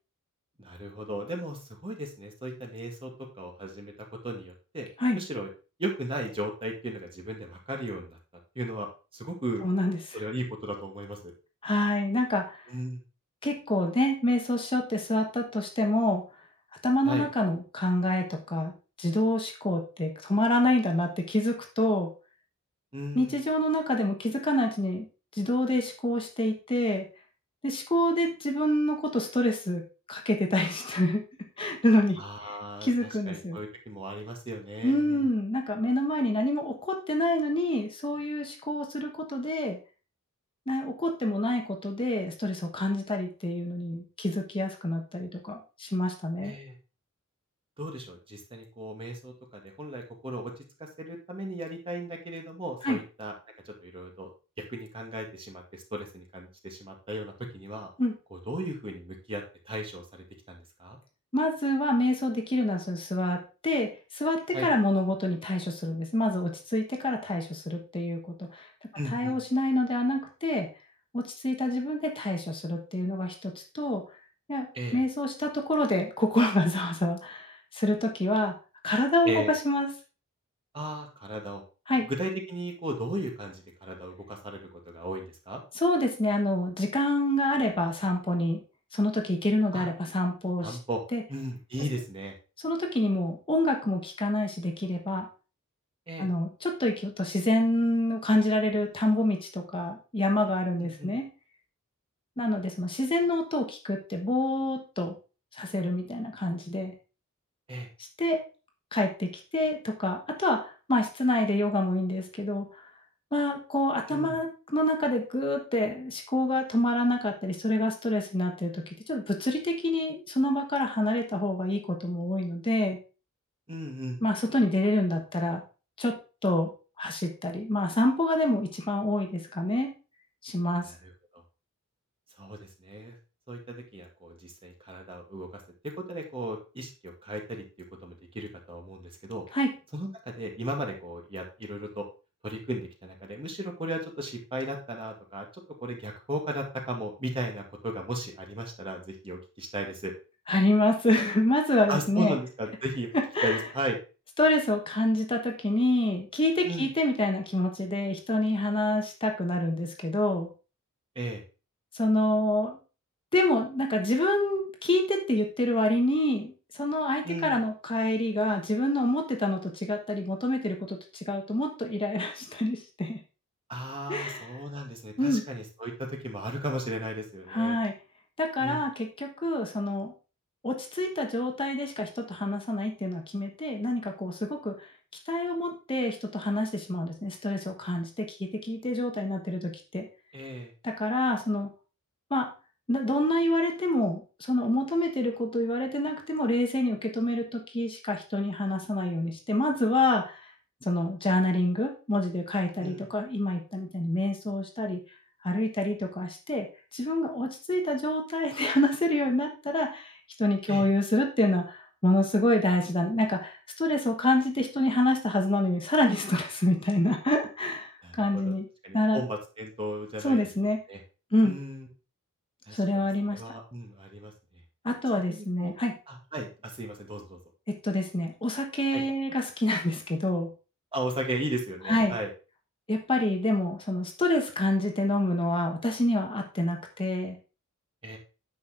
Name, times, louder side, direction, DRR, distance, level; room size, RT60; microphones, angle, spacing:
voice 1, 0.6-3.9 4.2-4.9 5.1-5.5 5.8-8.2 8.6-8.9 9.1-9.7 10.1-11.3 12.7-13.0 17.0-17.3 22.9-23.3 32.2-32.9 33.3-35.3 46.4-46.7 47.8-50.5 50.8-53.3 53.7-54.3 54.6-57.9 58.3-61.0 64.5-64.7 69.0-69.3 74.7-75.0 79.2-79.5 80.7-81.6 82.1-84.6 84.9-85.6 89.7-89.9 90.6-91.0 91.3-92.3 96.1-96.3 100.7-101.2 107.7-107.9 114.1-114.4 123.7-124.2 130.9-131.1 132.4-133.2 133.5-135.6 136.0-137.6 138.0-139.4 139.9-142.1 142.4-145.5 145.8-150.1 151.9-153.1 153.4-154.0 156.6-156.9 161.2-161.4 167.2-167.6 173.7-177.8 178.6-178.8 190.3-190.7 202.8-203.1 210.7-210.8 218.0-218.5 218.8-220.4 220.9-221.0 221.4-221.9 222.7-223.0 223.3-224.3 225.2-225.7 226.1-227.4 228.9-229.0 230.9-232.3 238.0-238.2, right 1 dB, 25° right, 2 dB, 2.0 m, -36 dB
voice 2, 9.6-10.2 11.6-12.7 13.4-16.2 16.8-18.7 19.0-22.1 23.1-25.0 25.3-27.0 27.6-31.2 31.6-33.6 34.8-39.8 40.7-46.5 52.8-53.0 58.0-58.1 61.3-68.7 69.1-70.7 71.1-74.0 74.5-74.7 74.9-78.5 78.8-79.9 81.9-82.1 85.7-88.6 88.9-90.8 91.1-91.2 92.6-95.3 96.2-101.3 102.4-105.1 105.5-106.9 108.2-108.4 108.9-112.9 113.3-123.0 124.2-125.6 126.0-126.2 126.4-126.7 127.0-129.9 130.4-130.9 139.5-139.7 150.5-152.4 153.3-153.6 154.4-160.5 161.9-162.8 163.3-173.2 174.1-174.5 175.2-175.4 177.5-177.9 178.4-180.1 180.6-184.9 185.3-190.0 190.8-191.7 192.3-192.5 192.9-200.5 200.8-205.0 205.4-206.7 206.9-218.6 218.9-219.2 220.2-220.8 221.3-221.6 222.7-223.6 224.8-225.9 227.8-230.5 231.8-232.2 232.9-237.4, left 1 dB, 25° left, 3 dB, 1.2 m, -27 dB
9.6 x 6.2 x 3.8 m, 0.33 s
head